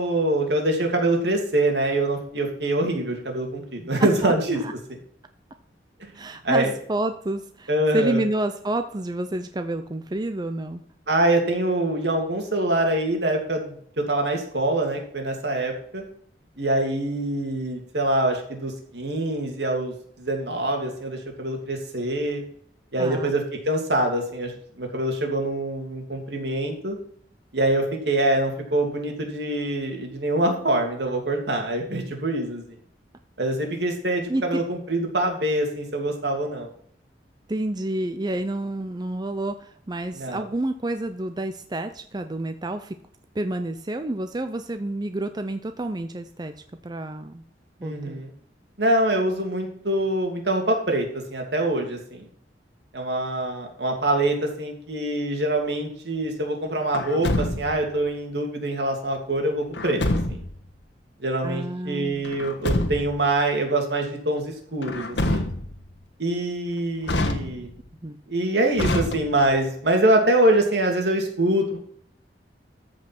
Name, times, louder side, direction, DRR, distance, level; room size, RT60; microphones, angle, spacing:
voice 1, 0.0-4.6 6.0-6.1 6.4-6.7 7.7-8.2 11.1-16.0 16.6-22.4 22.9-27.0 27.5-32.6 33.4-36.7 40.1-40.4 47.8-48.3 48.8-52.3 52.9-60.0 60.3-60.4 61.2-65.5 66.2-67.7 68.3-71.8, right 1 dB, 75° right, 2 dB, 2.9 m, -24 dB
voice 2, 4.0-4.3 4.6-4.7 6.1-10.8 23.0-23.3 34.3-34.6 37.5-42.9 43.3-46.5 46.8-47.4 47.8-48.2 61.4-62.3 68.0-68.2, right 1 dB, 25° right, 8 dB, 0.6 m, -29 dB
Truck, 56.9-57.9 59.7-60.6 62.2-63.2 64.8-65.9 67.0-67.9 68.8-69.6, left 1 dB, 90° left, 1.5 m, -26 dB
14.0 x 5.3 x 6.0 m, 0.63 s
head